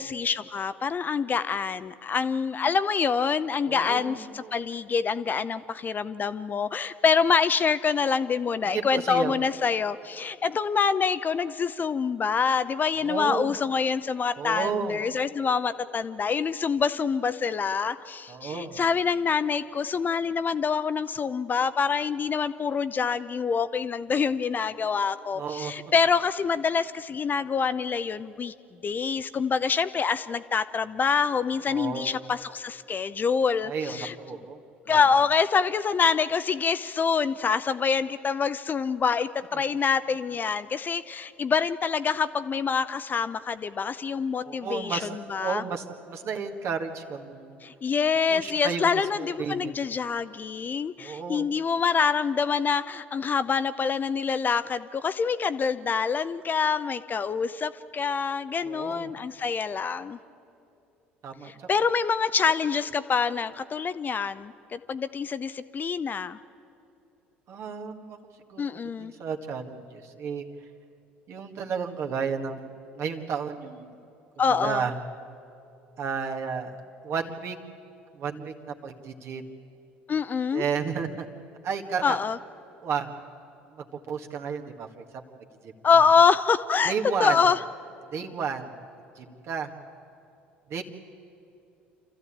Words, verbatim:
ehersisyo ka parang ang gaan, ang alam mo 'yun, ang gaan Oh. sa paligid, ang gaan ng pakiramdam mo. Pero mai-share ko na lang din muna, Sige po, ikuwento ko sige po. muna sa'yo. Itong nanay ko nagsu-zumba, 'di ba 'yan ang mga Oh, uso ngayon sa mga oo. toddlers or sa mga matatanda, yung nag-zumba-zumba sila. Oo. Sabi ng nanay ko sumali naman daw ako ng Zumba para hindi naman puro jogging, walking lang daw yung ginagawa ko. Oo. Pero kasi madalas kasi ginagawa nila yun weekdays, kumbaga siyempre as nagtatrabaho minsan hindi siya Oh. pasok sa schedule. Ay, oh, naku, oo, Ka tama. o kaya sabi ko sa nanay ko, "Sige soon, sasabayan kita mag-Zumba, ita-try natin 'yan." Kasi iba rin talaga kapag may mga kasama ka 'di ba, kasi yung Oo, mas motivation oo, ba. mas mas na-e-encourage kang Yes, i-push yes, kayo lalo na mismo 'di ba 'pag baby. nagjo-jogging, Oo. hindi mo mararamdaman na ang haba na pala ng nilalakad ko kasi may kadaldalan ka, may kausap ka, gano'n, Oo. ang saya lang. Tama, Pero tsaka may mga challenges ka pa na katulad niyan, kat pagdating sa disiplina? Um, ako siguro pagdating Mm. sa challenges, eh, yung talagang kagaya ng ngayong taon yung kumbaga, Oo. ah, one week one week na paggi-gym. Mm. Then ay, ika nga, Oo. wa magpo-post ka ngayon 'di ba, for example maggi-gym ka. Oo, Day one totoo. day one, gym ka. Day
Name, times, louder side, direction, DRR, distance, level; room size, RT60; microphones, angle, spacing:
voice 1, 0.0-28.5 28.8-34.1 34.9-45.6 47.6-60.2 61.4-66.4 68.6-69.1 74.4-74.9 80.1-80.6 82.0-82.4 85.8-86.9 87.2-87.6, left 6 dB, 30° left, 13 dB, 0.6 m, -26 dB
voice 2, 3.6-4.5 8.7-9.4 13.0-13.6 14.4-15.0 18.3-18.8 25.3-25.7 31.7-32.2 33.6-34.6 34.9-35.0 44.5-47.6 48.3-49.7 51.0-51.5 58.6-59.1 61.2-61.7 67.5-68.2 68.5-68.6 69.0-70.5 71.3-72.6 73.0-74.0 74.5-75.0 76.0-76.7 77.0-77.6 78.1-79.6 80.5-81.3 81.6-82.2 82.8-83.1 83.7-85.7 86.8-87.4 88.1-88.8 89.1-89.7 90.7-90.8, right 6 dB, 50° right, 3 dB, 1.8 m, -32 dB
28.0 x 14.0 x 8.8 m, 2.7 s
figure-of-eight pair, 60°, 6 cm